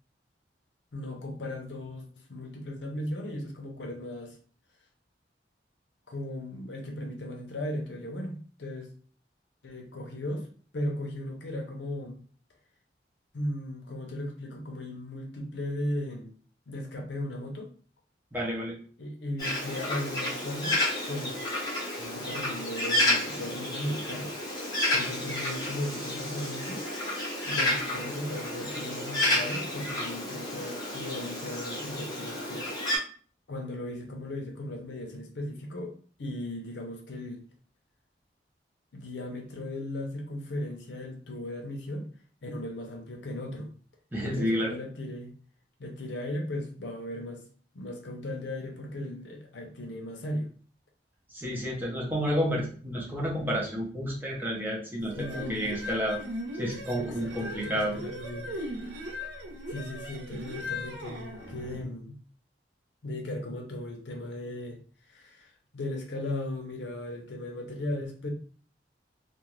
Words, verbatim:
No comparas dos múltiples de admisión y eso es como cuál es más, como el que permite más entrar. Entonces yo, bueno, entonces eh, cogí dos, pero cogí uno que era como, mm, ¿cómo te lo explico? Como el múltiple de, de escape de una moto. Vale, vale. Y, y vi que algunos otros, pues, dependiendo de, de la situación del carro, pues no tenían como ese comportamiento. Y ya si tú te preguntas dónde lo mostraron, pues en un TikTok digamos que eran unas personas que cuando lo hice, como lo hice con unas medidas en específico y digamos que el diámetro de la circunferencia del tubo de admisión en uno es más amplio que en otro. Entonces Sí, cuando claro. le tire, le tire aire, pues va a haber más, más caudal de aire porque eh, ahí tiene más área. Sí, sí, entonces no es como una, conver- no es como una comparación justa en realidad, sino está como que bien escalado. Sí, es como, como Exacto, complicado. exactamente. Sí, sí, sí, entonces ahorita me tengo que dedicar como a todo el tema de, del escalado, mirar el tema de materiales,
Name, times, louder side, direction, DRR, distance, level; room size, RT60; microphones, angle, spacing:
voice 1, 0.9-4.4 6.1-8.9 9.6-10.5 10.7-12.2 13.3-16.4 16.7-17.7 19.0-20.8 21.0-21.4 22.0-24.3 24.9-27.1 27.5-32.9 33.5-35.9 36.2-37.4 38.9-42.1 42.4-43.7 44.2-45.3 45.8-47.5 47.7-50.5 55.1-55.6 57.2-58.5 59.7-62.2 63.0-64.8 65.1-68.3, left 1 dB, 85° left, 3 dB, 0.6 m, -37 dB
voice 2, 18.3-18.8 44.1-44.7 51.3-56.2 56.6-58.0, equal, 10° right, -4 dB, 0.7 m, -30 dB
Bird, 19.4-33.0, left 1 dB, 20° left, 0.8 m, -31 dB
sound 1, 55.0-61.8, left 1 dB, 80° right, 0.5 m, -38 dB
2.4 x 2.2 x 3.0 m, 0.43 s
head